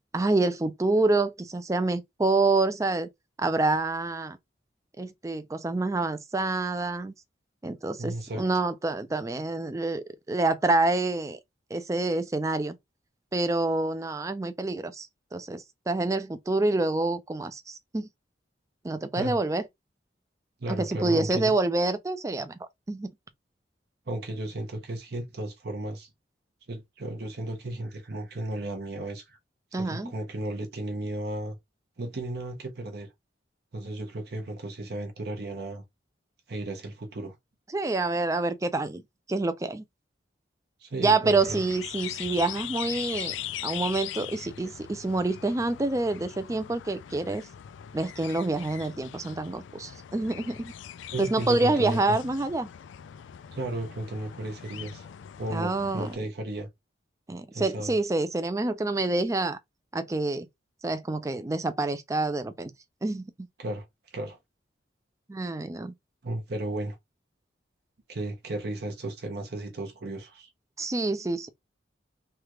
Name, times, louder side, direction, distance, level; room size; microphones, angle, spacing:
voice 1, 0.1-3.1 3.4-4.4 5.0-7.1 7.6-11.4 11.7-12.7 13.3-15.1 15.3-18.1 18.8-19.6 20.7-22.6 22.9-23.1 29.7-30.1 37.7-39.0 39.3-39.8 41.0-43.3 43.6-47.4 47.9-50.7 51.2-52.7 55.5-56.1 57.3-59.6 59.9-60.5 60.8-62.7 63.0-63.3 65.3-65.9 70.8-71.5, right 2 dB, 15° right, 0.4 m, -27 dB
voice 2, 8.0-8.5 19.1-19.4 20.6-21.5 24.1-26.1 26.7-29.4 29.8-31.6 32.0-33.1 33.7-35.8 36.5-37.4 40.8-41.6 51.1-52.2 53.5-55.1 55.4-56.7 57.5-58.0 63.6-63.8 64.1-64.4 66.2-67.0 68.1-70.5, right 1 dB, 60° right, 0.8 m, -34 dB
sound 1, 41.3-56.1, left 11 dB, 90° left, 0.3 m, -40 dB
3.3 x 2.3 x 3.0 m
head